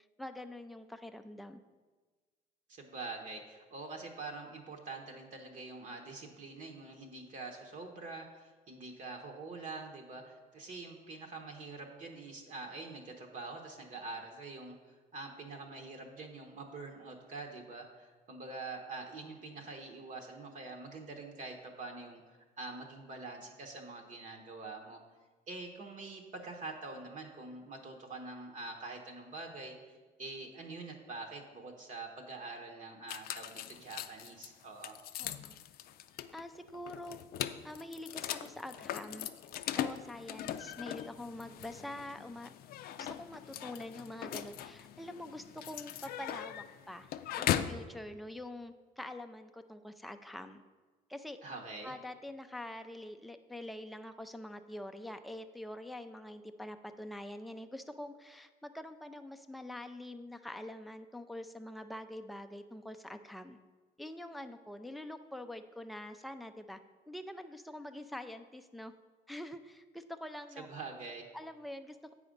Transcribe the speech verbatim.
Mga gano'n yung pakiramdam. Sabagay. Oo, kasi parang importante rin talaga yung, ah, disiplina, yung hindi ka sosobra, hindi ka kukulang, 'di ba? Kasi yung pinakamahirap diyan is, ah, ayun nagtatrabaho ta's nag-aaral ka, yung, ah, pinakamahirap diyan yung ma-burnout ka, 'di ba? Kumbaga, ah, yun yung pinakaiiwasan mo kaya maganda rin kahit papaano yung, ah, maging balanse ka sa mga ginagawa mo. Eh, kung may pagkakataon naman kung matuto ka ng, ah, kahit anong bagay, eh, ano yun at bakit bukod sa pag-aaral ng, ah, tawag dito, Japanese? Oo. Oo. Ah, siguro, ah, mahilig kasi ako sa agham o science. Mahilig akong magbasa, uma gusto kong matutunan yung mga gano'n. Alam mo gusto kong papalawak pa in the future 'no, yung kaalaman ko tungkol sa agham. Kasi, ah, Okey. dati naka-relay le rely lang ako sa mga teorya, eh, teorya yung mga hindi pa napatunayan 'yan, eh. Gusto kong magkaroon pa ng mas malalim na kaalaman tungkol sa mga bagay-bagay tungkol sa agham. 'Yun yung ano ko, nilu-look forward ko na sana 'di ba, hindi naman gusto kong maging scientist 'no. Gusto ko lang na Sabagay. alam mo 'yun, gusto ko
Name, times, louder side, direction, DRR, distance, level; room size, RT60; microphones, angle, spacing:
voice 1, 0.2-1.6 35.2-35.6 36.3-37.2 37.6-39.3 39.7-42.5 43.0-47.1 47.3-50.6 51.1-51.4 51.8-63.6 64.0-66.8 67.1-68.9 69.3-70.7 71.3-72.1, left 1 dB, ahead, 6 dB, 0.4 m, -45 dB
voice 2, 2.7-22.2 22.6-25.0 25.5-29.7 30.2-35.0 51.4-51.9 70.6-71.3, right 3 dB, 50° right, 2 dB, 1.0 m, -45 dB
sound 1, 33.1-47.8, left 11 dB, 65° left, 0.4 m, -40 dB
8.3 x 4.9 x 5.2 m, 1.3 s
cardioid pair, 110°, 17 cm